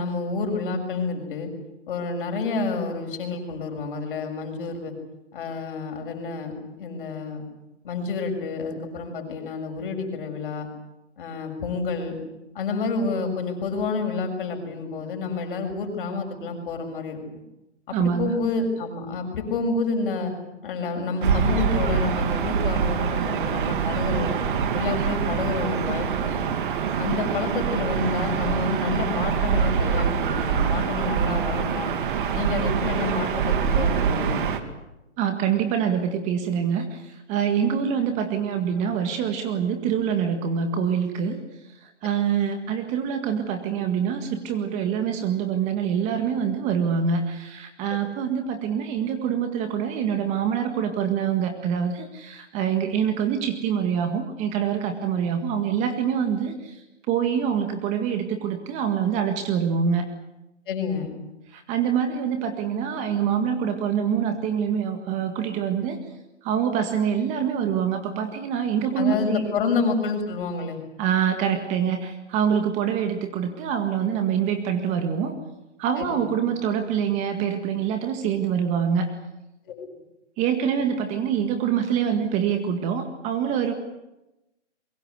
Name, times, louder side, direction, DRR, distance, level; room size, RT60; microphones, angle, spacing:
voice 1, 0.0-1.5 1.9-4.9 5.3-7.5 7.8-10.7 11.2-12.2 12.5-17.2 17.9-20.3 20.6-24.4 24.7-26.6 27.0-31.9 32.3-34.5 60.7-61.1 69.0-70.8 76.0-76.3 79.7-79.9, left 4 dB, 50° left, 4 dB, 6.7 m, -29 dB
voice 2, 17.9-18.3 35.2-41.4 41.8-60.1 61.5-66.0 66.4-69.5 71.0-75.4 75.8-79.1 80.4-83.7, right 7 dB, 20° right, 7 dB, 1.8 m, -25 dB
Gull seagull / Ocean, 21.2-34.6, right 7 dB, 45° right, 2.5 m, -25 dB
26.0 x 22.5 x 8.2 m, 0.94 s
hypercardioid pair, 150°, 35 cm